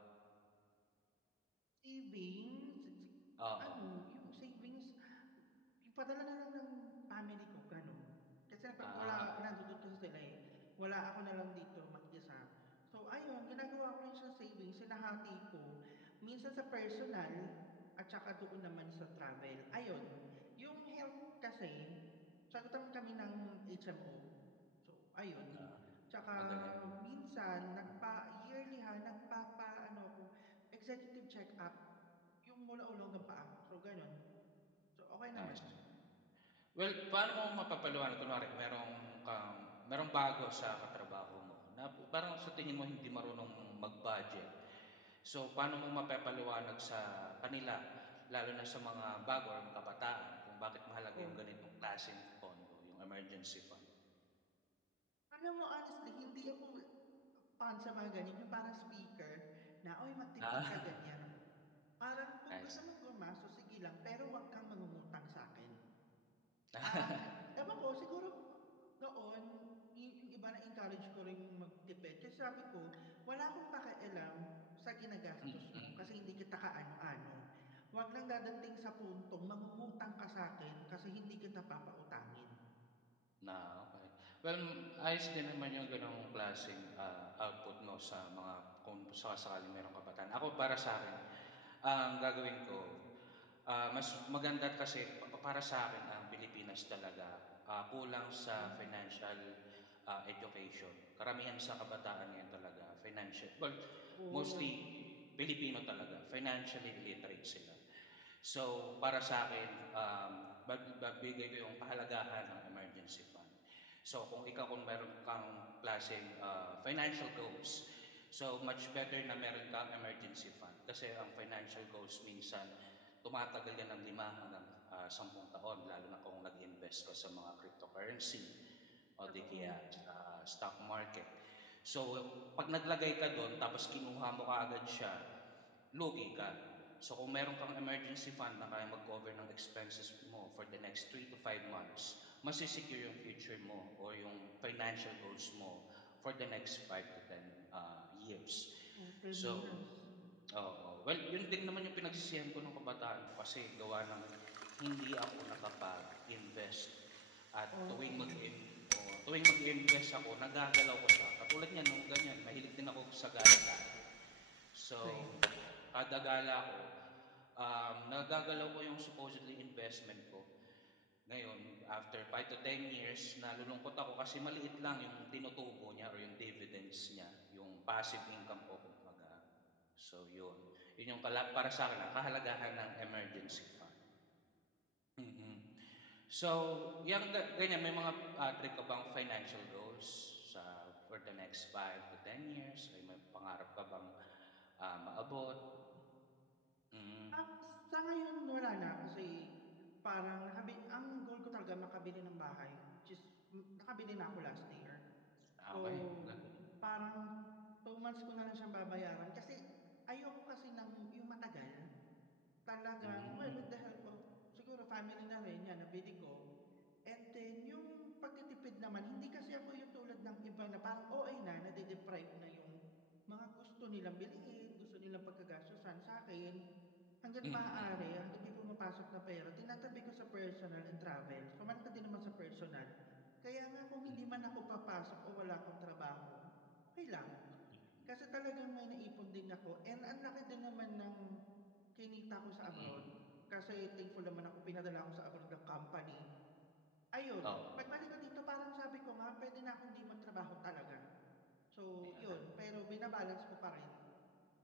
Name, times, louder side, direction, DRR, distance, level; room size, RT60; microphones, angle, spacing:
voice 1, 1.8-2.9 3.6-5.3 5.8-8.1 8.5-10.4 10.8-12.5 12.9-17.5 18.0-21.1 21.4-22.0 22.5-24.2 24.9-25.6 26.1-31.7 32.4-34.2 35.0-35.7 42.6-42.7 51.1-51.4 55.3-56.8 57.6-60.4 60.7-61.3 62.0-65.8 66.8-67.2 67.6-68.6 69.0-69.7 69.9-74.5 74.8-82.6 98.6-98.8 104.1-104.8 129.3-129.8 149.0-149.9 157.7-158.4 165.0-165.3 174.8-175.0 183.3-183.6 197.3-199.5 200.0-202.8 203.1-205.0 205.7-206.3 206.8-207.3 207.8-209.6 210.1-211.9 212.7-214.2 214.5-216.4 217.1-222.8 223.3-226.6 227.2-232.9 233.4-236.5 237.0-237.4 238.1-241.4 242.0-243.1 243.5-246.3 247.1-247.6 247.9-251.0 251.7-254.0, right 1 dB, 65° right, 5 dB, 1.9 m, -50 dB
voice 2, 3.4-3.8 8.8-9.3 25.5-25.8 26.3-26.7 35.3-35.6 36.4-51.5 51.8-53.8 60.4-60.8 62.5-62.8 66.7-67.2 75.4-75.9 83.4-95.1 95.4-127.7 127.9-132.2 132.6-135.4 135.9-136.6 137.0-149.7 150.5-165.4 165.9-170.9 171.3-179.4 180.0-183.9 185.2-195.5 196.9-197.3 205.6-206.4 213.0-213.6 227.4-227.8 234.1-234.2 238.0-238.1 242.8-243.0 247.4-247.6 252.0-252.3, right 1 dB, 20° right, 4 dB, 1.6 m, -47 dB
sound 1, 153.4-153.5 153.8-163.8 164.1-164.3 165.0-165.6, right 10 dB, 80° right, 0.7 m, -34 dB
27.0 x 14.5 x 6.6 m, 2.3 s
head